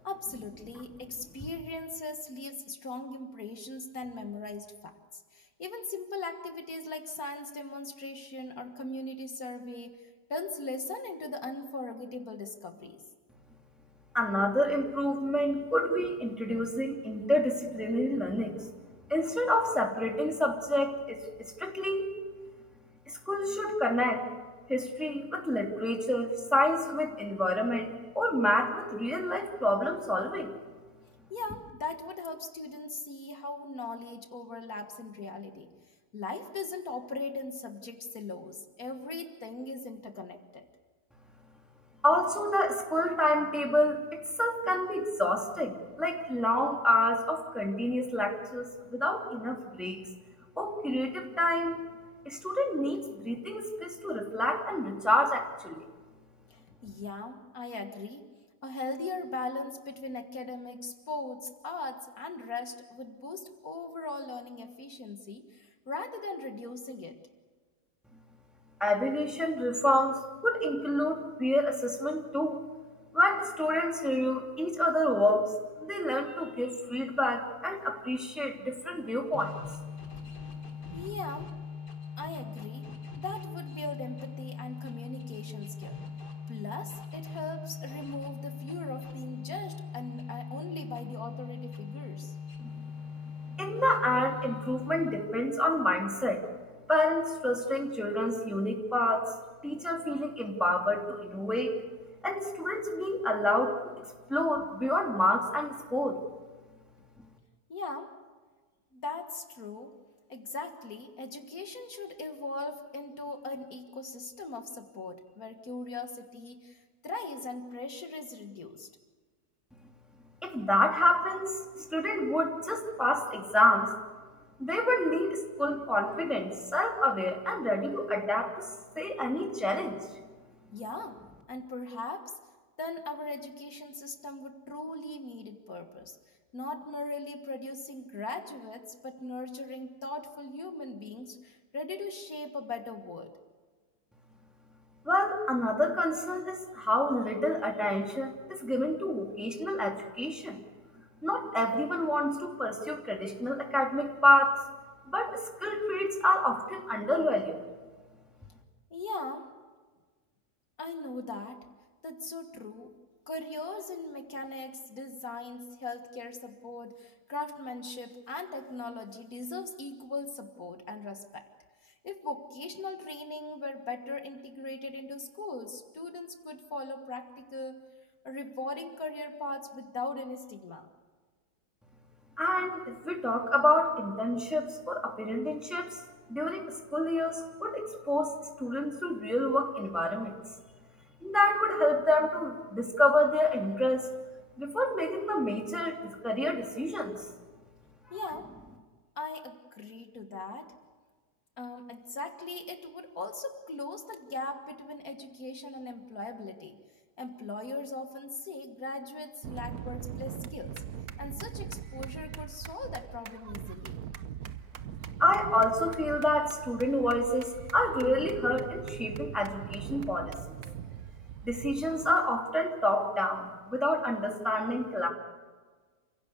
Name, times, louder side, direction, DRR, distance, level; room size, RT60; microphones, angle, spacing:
voice 1, 0.0-4.9 5.3-13.0 31.3-35.7 36.1-40.7 56.5-58.3 58.6-67.2 80.9-81.5 82.2-82.9 83.2-86.0 86.5-92.3 107.7-108.2 108.9-110.0 110.3-118.9 130.7-132.4 132.8-136.2 136.5-143.3 158.9-159.5 160.8-161.7 162.0-162.9 163.3-171.5 171.8-177.8 178.2-180.9 198.1-198.5 199.2-200.7 201.6-206.8 207.2-210.8 211.2-214.0, left 3 dB, 60° left, 6 dB, 2.1 m, -39 dB
voice 2, 14.1-18.7 19.1-22.1 23.1-24.3 24.7-30.5 42.0-50.0 50.6-51.8 52.2-55.8 68.8-72.6 73.1-79.5 92.6-92.8 93.6-96.4 96.9-99.3 99.6-101.7 102.2-106.2 120.4-121.6 121.9-123.9 124.6-130.0 145.0-150.6 151.2-154.6 155.1-157.6 182.4-186.0 186.3-190.3 191.2-194.1 194.6-197.2 198.1-198.2 215.2-220.6 221.4-225.1, left 1 dB, ahead, 0 dB, 3.0 m, -28 dB
sound 1, 79.3-95.5, left 6 dB, 80° left, 4.1 m, -41 dB
sound 2, 209.4-222.1, right 9 dB, 65° right, 1.3 m, -41 dB
29.0 x 16.5 x 8.2 m, 1.4 s
omnidirectional pair, 1.7 m